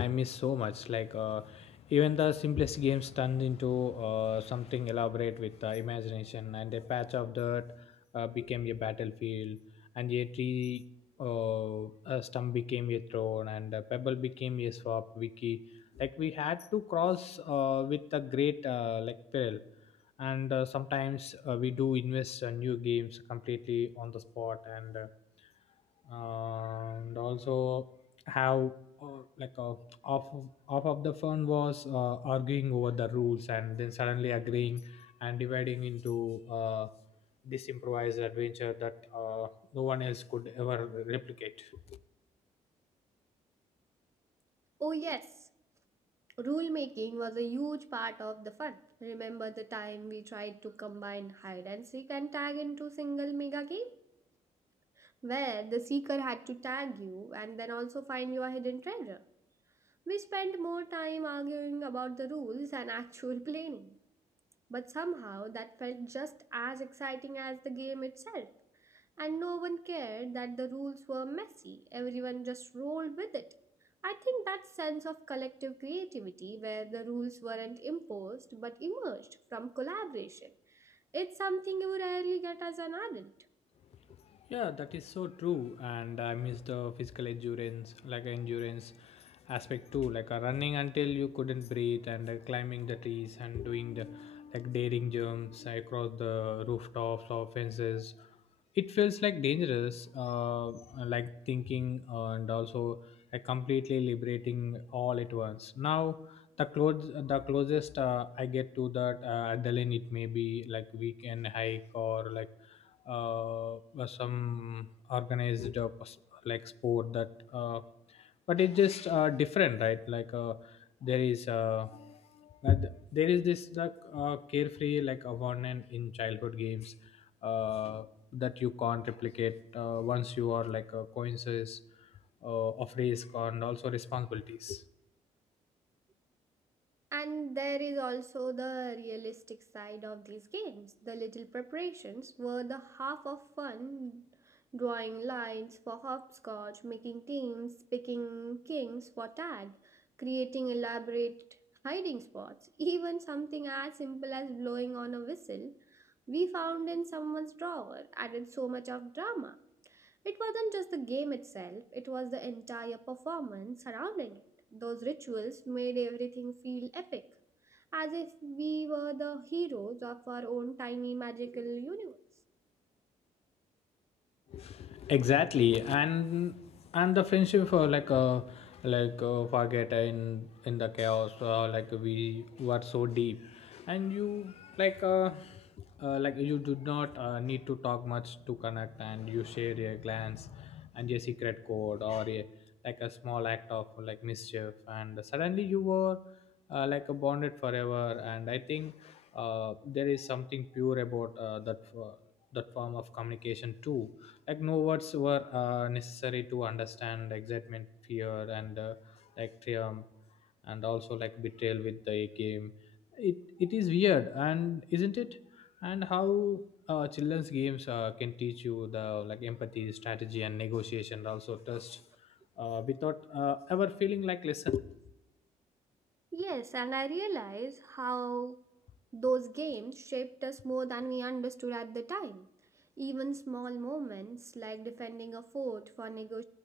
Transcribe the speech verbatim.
I miss so much. Like uh, even the simplest games turned into uh, something elaborate with uh, imagination, and a patch of dirt uh, became a battlefield, and a tree uh, a stump became a throne, and a pebble became a swap wiki. Like we had to cross uh, with a great uh, like peril, and uh, sometimes uh, we do invest uh, new games completely on the spot, and uh, and also how uh, like uh, off of, off of the fun was uh, arguing over the rules and then suddenly agreeing and dividing into uh, this improvised adventure that uh, no one else could ever replicate. Oh, yes. Rule making was a huge part of the fun. Remember the time we tried to combine hide and seek and tag into single mega game? Where the seeker had to tag you and then also find your hidden treasure. We spent more time arguing about the rules and actual playing. But somehow that felt just as exciting as the game itself. And no one cared that the rules were messy, everyone just rolled with it. I think that sense of collective creativity where the rules weren't imposed but emerged from collaboration. It's something you rarely get as an adult. Yeah, that is so true, and I miss the physical endurance, like endurance aspect too, like uh, running until you couldn't breathe, and uh, climbing the trees, and doing the like daring jumps across the rooftops or fences. It feels like dangerous, uh, like thinking, uh, and also like completely liberating all at once. Now, the close, the closest uh, I get to that uh, adrenaline, it may be like weekend hike or like uh, some organized uh, s- like sport that uh, but it's just uh, different, right? Like uh, there is uh, that there is this like uh, carefree like abandon in childhood games uh, that you can't replicate uh, once you are like a coincidence uh, of risk and also responsibilities. And there is also the realistic side of these games. The little preparations were the half of fun, drawing lines for hopscotch, making teams, picking kings for tag, creating elaborate hiding spots, even something as simple as blowing on a whistle we found in someone's drawer added so much of drama. It wasn't just the game itself, it was the entire performance surrounding it. Those rituals made everything feel epic, as if we were the heroes of our own tiny magical universe. Exactly, and and the friendship for like uh like uh, forget in in the chaos, uh, like we were so deep, and you like uh, uh like you do not uh, need to talk much to connect, and you share a glance and a secret code or a like a small act of like mischief, and suddenly you were uh, like a bonded forever. And I think uh, there is something pure about uh, that uh, that form of communication too. Like no words were uh, necessary to understand excitement, fear, and uh, like triumph, and also like betrayal with the game. It it is weird, and isn't it? And how uh, children's games uh, can teach you the like empathy, strategy, and negotiation, also trust, uh, without uh, ever feeling like lesson. Yes, and I realize how those games shaped us more than we understood at the time. Even small moments like defending a fort for negotiation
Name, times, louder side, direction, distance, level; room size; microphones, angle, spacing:
voice 1, 0.0-7.7 8.1-9.6 9.9-10.8 11.2-15.6 15.9-19.6 20.2-25.1 26.1-27.9 28.3-29.8 30.0-36.9 37.4-42.0 84.5-98.3 98.8-103.0 103.3-112.8 113.1-117.8 118.1-127.1 127.4-132.1 132.4-134.8 174.5-185.7 186.0-192.5 192.8-196.2 196.7-202.2 202.5-209.0 209.4-210.0 210.6-212.7 213.1-222.0 222.6-224.9, left 9 dB, 55° left, 0.5 m, -33 dB
voice 2, 44.8-45.3 46.4-53.9 55.0-59.2 60.1-64.0 64.7-68.5 68.8-73.5 74.0-83.3 137.1-151.5 151.8-159.6 159.9-164.4 164.7-167.2 167.7-172.2 226.3-228.6 229.1-232.5 233.0-236.4, right 4 dB, 20° right, 0.4 m, -38 dB
16.5 x 12.0 x 3.6 m
cardioid pair, 145°, 13 cm